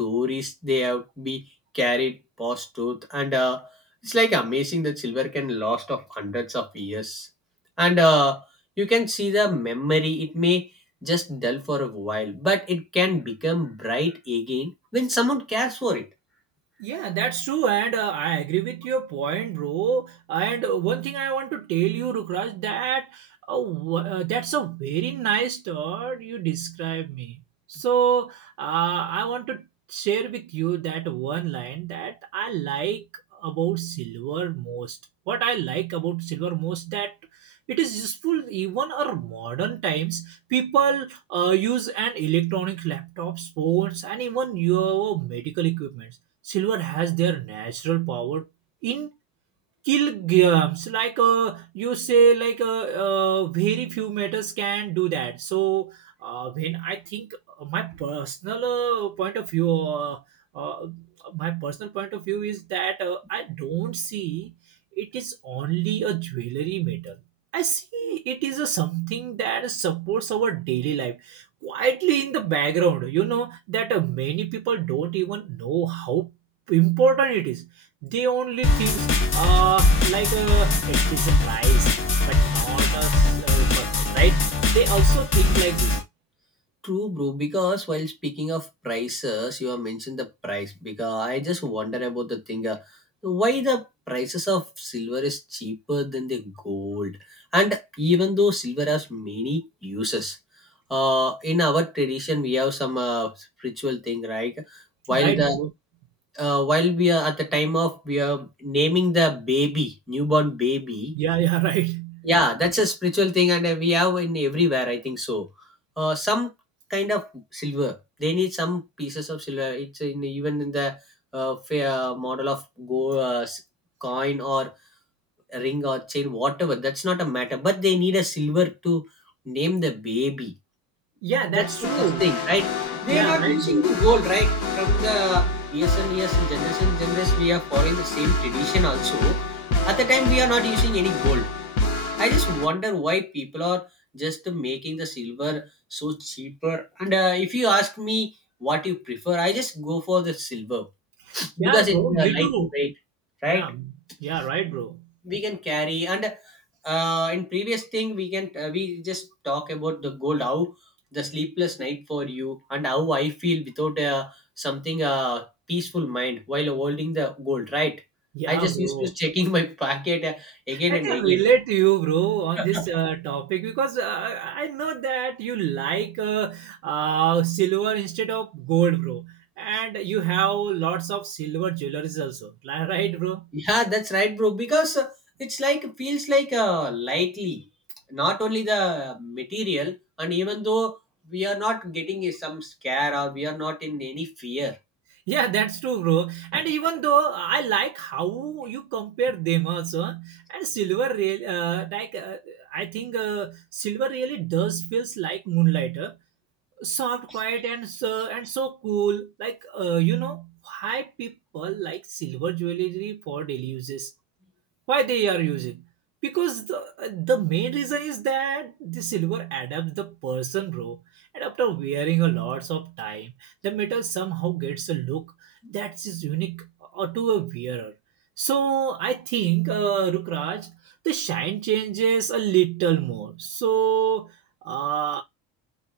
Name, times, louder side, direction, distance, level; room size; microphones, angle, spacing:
voice 1, 0.0-1.5 1.7-3.7 4.0-7.3 7.8-8.4 8.8-10.7 11.0-16.1 86.8-92.8 93.2-97.2 97.5-100.4 100.9-104.8 105.1-105.6 106.3-111.1 112.2-115.5 116.0-116.5 116.9-121.0 121.3-123.6 124.0-124.7 125.5-129.1 129.4-130.5 131.5-132.7 133.0-139.4 139.9-141.5 142.2-143.9 144.1-148.3 148.6-150.9 151.3-152.9 153.4-153.7 155.2-156.4 156.8-160.7 161.1-168.0 168.5-171.4 172.6-172.8 183.5-185.1 185.4-187.6 188.1-191.0 191.3-194.8, left 1 dB, ahead, 0.9 m, -25 dB
voice 2, 16.8-27.4 27.7-33.0 33.3-35.0 35.3-46.2 46.4-48.4 48.8-49.1 49.8-60.2 60.5-64.5 65.0-67.2 67.5-76.3 76.7-79.1 79.3-86.0 105.1-105.7 111.1-112.3 131.2-132.3 133.1-133.8 151.3-152.7 153.5-153.8 154.2-155.0 168.4-169.1 170.7-183.5 195.3-206.2 206.8-214.1 214.9-215.8 216.2-221.0 221.3-227.9 228.4-230.7 231.0-234.3 234.6-235.2, right 9 dB, 85° right, 0.6 m, -26 dB
sound 1, 78.6-86.0, left 2 dB, 30° left, 0.7 m, -20 dB
music game title, 131.6-142.7, left 2 dB, 65° left, 0.9 m, -24 dB
2.8 x 2.3 x 2.2 m
cardioid pair, 115°, 41 cm